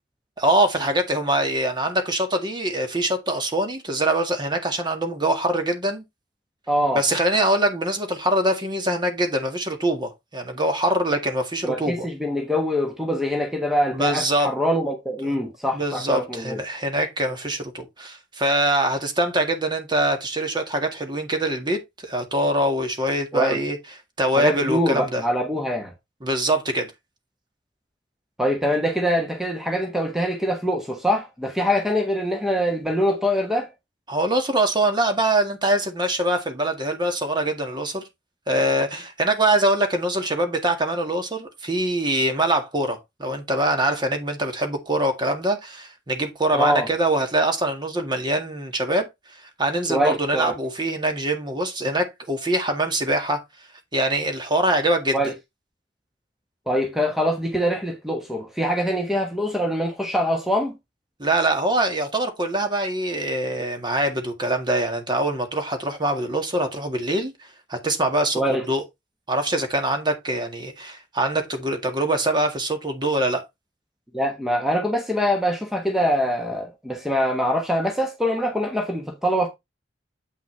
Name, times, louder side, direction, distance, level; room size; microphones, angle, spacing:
voice 1, 0.4-6.0 6.9-12.0 13.9-14.5 15.7-23.8 24.2-25.2 26.2-26.9 34.1-38.0 38.5-49.1 49.6-53.4 53.9-55.2 61.2-67.3 67.7-68.4 68.7-68.8 69.3-73.4, right 1 dB, 25° right, 1.8 m, -23 dB
voice 2, 6.7-7.0 11.6-16.6 23.3-23.6 24.3-25.9 28.4-33.7 46.5-46.9 49.9-50.5 55.1-55.3 56.7-60.7 68.3-68.6 74.1-79.5, equal, ahead, 1.2 m, -24 dB
8.1 x 5.9 x 3.3 m
head